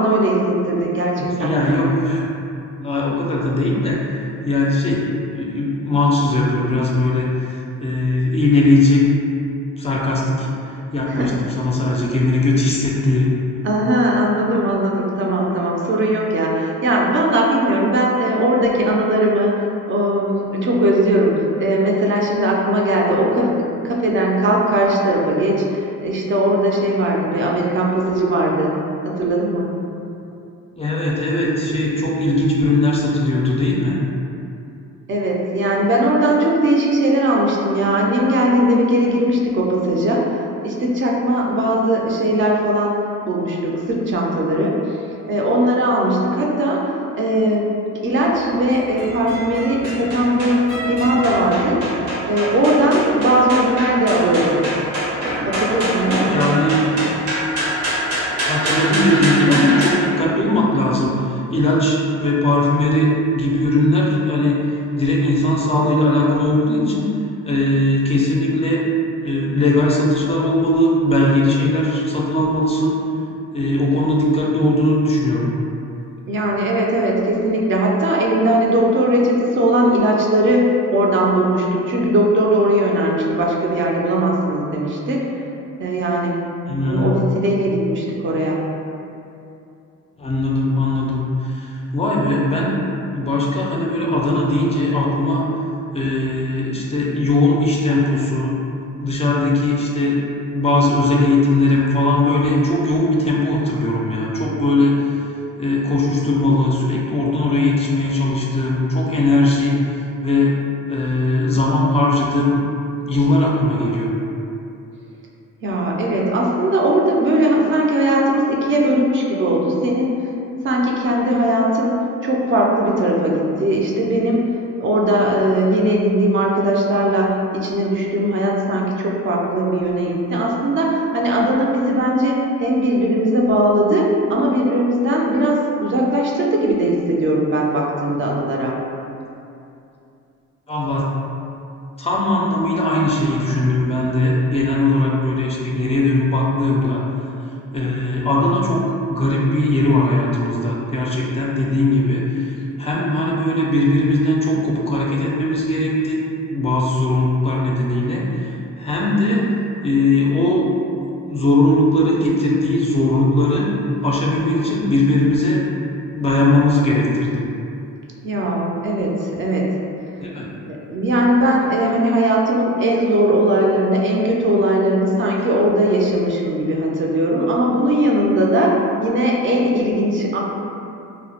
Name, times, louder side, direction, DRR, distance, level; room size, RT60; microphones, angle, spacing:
voice 1, 0.0-1.5 11.1-11.3 13.6-19.5 19.9-23.6 23.8-28.7 29.0-29.7 35.1-40.3 40.6-43.0 43.3-44.8 45.3-47.7 48.0-51.9 52.3-54.6 55.4-56.4 76.3-85.3 85.8-86.4 86.8-88.6 115.6-120.1 120.6-138.8 168.2-169.8 170.6-180.4, right 1 dB, 40° right, -2 dB, 0.4 m, -18 dB
voice 2, 1.2-2.3 2.8-5.0 5.3-9.1 9.8-10.5 10.9-13.3 30.7-34.0 56.2-57.1 58.4-64.6 65.0-67.1 67.5-68.8 69.2-73.0 73.5-75.5 86.7-87.1 90.2-95.4 95.9-98.6 99.0-100.2 100.5-105.0 105.6-110.0 110.2-110.6 110.9-112.5 113.0-114.1 140.7-141.1 142.0-147.0 147.7-156.2 156.5-158.5 158.8-159.5 159.8-160.6 161.2-163.7 164.0-165.6 166.1-167.4 170.2-170.5, left 2 dB, 20° left, -3 dB, 0.4 m, -18 dB
hi knocks, 48.2-59.9, equal, 90° right, 0.9 m, -24 dB
2.1 x 2.0 x 2.8 m, 2.6 s
cardioid pair, 90°, 30 cm